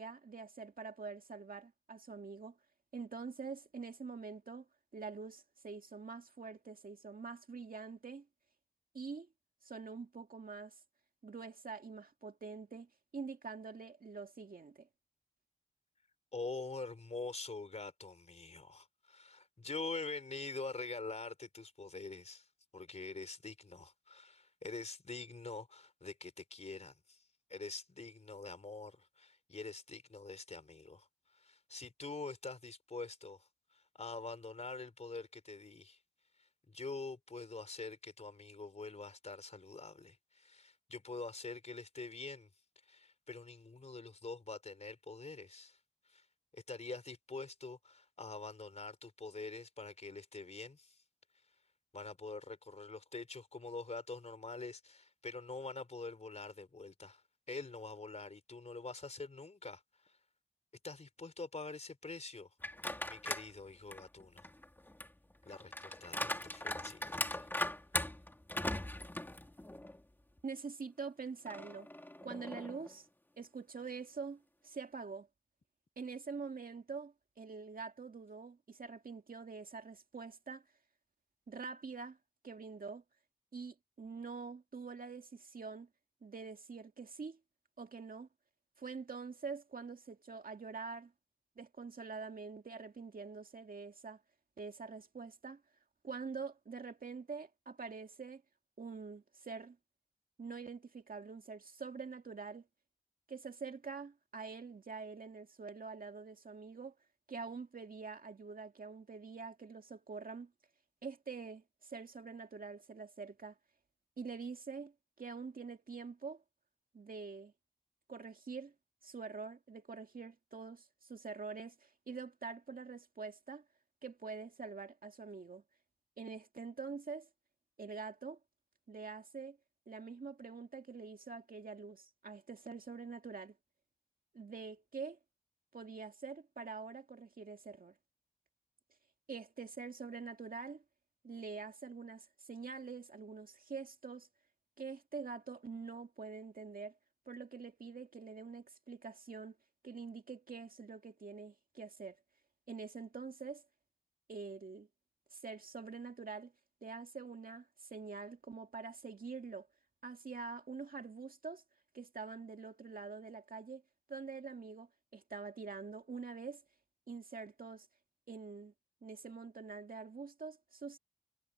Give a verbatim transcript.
de hacer para poder salvar a su amigo. Entonces, en ese momento, la luz se hizo más fuerte, se hizo más brillante y sonó un poco más gruesa y más potente, indicándole lo siguiente. Oh, hermoso gato mío, yo he venido a regalarte tus poderes porque eres digno. Eres digno de que te quieran. Eres digno de amor y eres digno de este amigo. Si tú estás dispuesto a abandonar el poder que te di, yo puedo hacer que tu amigo vuelva a estar saludable. Yo puedo hacer que él esté bien, pero ninguno de los dos va a tener poderes. ¿Estarías dispuesto a abandonar tus poderes para que él esté bien? Van a poder recorrer los techos como dos gatos normales, pero no van a poder volar de vuelta. Él no va a volar y tú no lo vas a hacer nunca. ¿Estás dispuesto a pagar ese precio, mi querido hijo gatuno? La respuesta de esto fue la siguiente. Necesito pensarlo. Cuando la luz escuchó eso, se apagó. En ese momento, el gato dudó y se arrepintió de esa respuesta rápida que brindó y no tuvo la decisión de decir que sí o que no. Fue entonces cuando se echó a llorar desconsoladamente, arrepintiéndose de esa, de esa respuesta, cuando de repente aparece un ser no identificable, un ser sobrenatural que se acerca a él, ya él en el suelo, al lado de su amigo, que aún pedía ayuda, que aún pedía que lo socorran. Este ser sobrenatural se le acerca y le dice que aún tiene tiempo de corregir su error, de corregir todos sus errores y de optar por la respuesta que puede salvar a su amigo. En este entonces, el gato le hace la misma pregunta que le hizo a aquella luz, a este ser sobrenatural, de qué podía hacer para ahora corregir ese error. Este ser sobrenatural le hace algunas señales, algunos gestos que este gato no puede entender, por lo que le pide que le dé una explicación, que le indique qué es lo que tiene que hacer. En ese entonces, el ser sobrenatural le hace una señal como para seguirlo hacia unos arbustos que estaban del otro lado de la calle, donde el amigo estaba tirando, una vez insertos en ese montonal de arbustos sus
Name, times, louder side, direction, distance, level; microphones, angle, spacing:
voice 1, 0.0-2.6 2.9-4.7 4.9-8.3 8.9-9.3 9.6-10.8 11.2-14.9 70.4-71.9 72.2-73.1 73.4-75.3 76.0-80.7 81.5-82.2 82.4-83.0 83.5-85.9 86.2-87.4 87.8-88.3 88.8-91.1 91.6-94.2 94.6-95.6 96.0-98.4 98.8-99.8 100.4-102.7 103.3-106.9 107.3-110.5 111.0-113.6 114.2-116.4 116.9-117.5 118.1-118.7 119.0-123.6 124.0-125.6 126.2-127.3 127.8-128.4 128.9-129.6 129.9-133.6 134.3-135.2 135.7-138.0 139.3-140.8 141.2-144.3 144.8-147.0 147.3-149.6 149.8-152.2 152.7-153.6 154.3-154.9 155.3-156.5 156.8-159.7 160.0-161.6 161.9-163.8 164.1-166.6 167.1-167.9 168.3-168.7 169.0-171.0, right 5 dB, 70° right, 2.2 m, -46 dB
voice 2, 16.3-22.5 22.7-27.2 27.5-36.0 36.4-42.5 42.8-45.8 46.1-46.3 46.5-51.0 51.9-60.2 60.8-62.5 63.0-64.5 65.5-67.5, left 3 dB, 45° left, 4.1 m, -46 dB
sound 1, 62.6-63.5 63.9-70.0 70.4-70.5 71.5-72.9, left 1 dB, 15° left, 2.2 m, -40 dB
wide cardioid pair, 95°, 15 cm